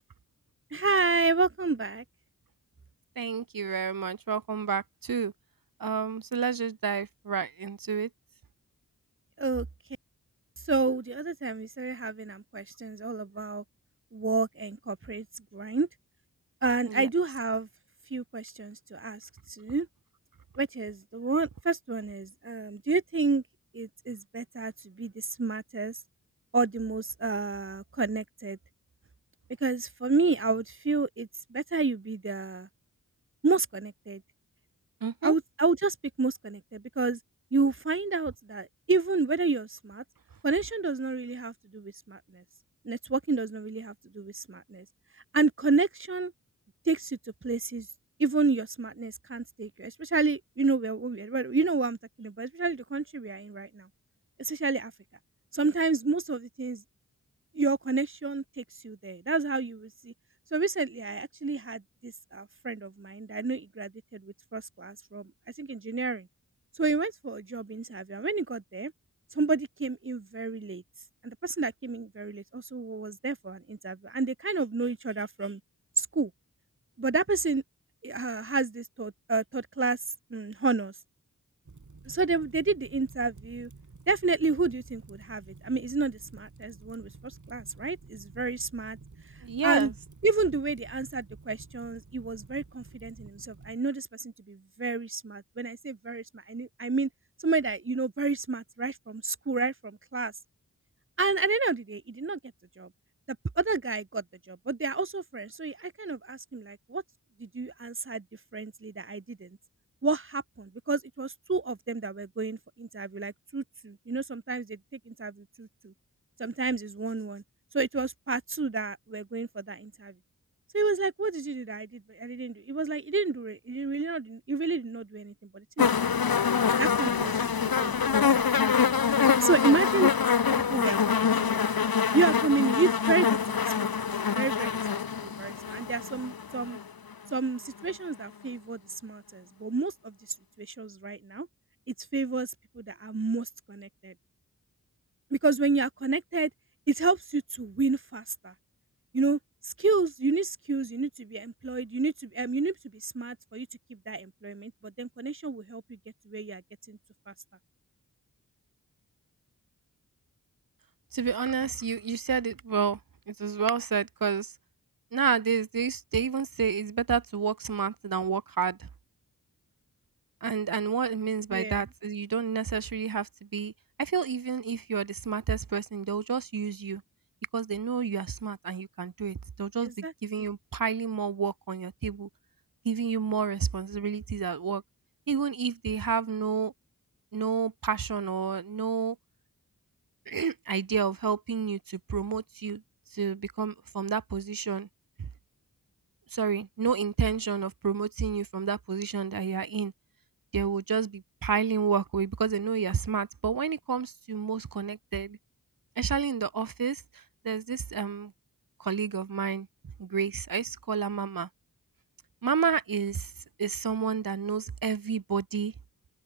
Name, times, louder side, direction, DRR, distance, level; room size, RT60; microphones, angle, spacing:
voice 1, 0.7-2.0 9.4-9.7 10.7-13.6 14.1-15.3 15.5-15.9 16.6-17.7 18.1-19.9 20.6-23.4 23.7-25.9 26.5-28.6 29.6-32.7 33.4-34.2 35.2-37.2 37.5-40.0 40.4-42.4 42.8-44.8 45.3-46.3 46.9-47.2 47.4-47.9 48.2-53.9 54.4-54.9 55.5-56.8 57.5-60.1 60.5-65.3 65.6-66.3 66.8-68.9 69.3-70.8 71.2-75.6 76.0-76.3 77.0-77.6 78.0-80.0 80.3-80.9 82.0-83.7 84.1-89.0 89.6-89.9 90.2-97.1 97.4-100.3 101.2-102.4 102.8-102.9 103.6-107.0 107.4-108.2 108.5-109.5 110.0-115.9 116.4-117.4 117.7-120.1 120.7-126.1 126.8-128.4 128.7-128.9 129.4-130.1 130.7-131.6 132.1-133.4 133.8-136.8 137.3-140.1 140.6-141.5 141.9-144.1 145.3-146.5 146.9-148.5 149.1-149.4 149.6-156.0 156.3-156.6 156.9-157.0 171.5-171.8 179.8-180.1 180.4-180.5, right 4 dB, 35° right, 1.4 m, -30 dB
voice 2, 3.2-5.3 5.8-8.1 16.9-17.1 35.0-35.3 89.4-89.9 161.1-163.0 163.3-164.5 165.1-168.9 170.4-173.7 174.0-177.0 177.5-182.3 182.8-184.8 185.3-186.7 187.3-189.2 190.3-192.8 193.1-194.9 195.2-195.3 196.3-199.9 200.5-205.4 206.0-208.3 208.8-209.7 210.0-211.5 212.4-213.3 213.6-215.7, right 6 dB, 75° right, 1.6 m, -30 dB
Fire, 81.7-93.8, right 4 dB, 55° right, 7.8 m, -51 dB
sound 1, 125.8-136.9 137.8-137.9, left 6 dB, 85° left, 2.2 m, -25 dB
open air
cardioid pair, 45°, 35 cm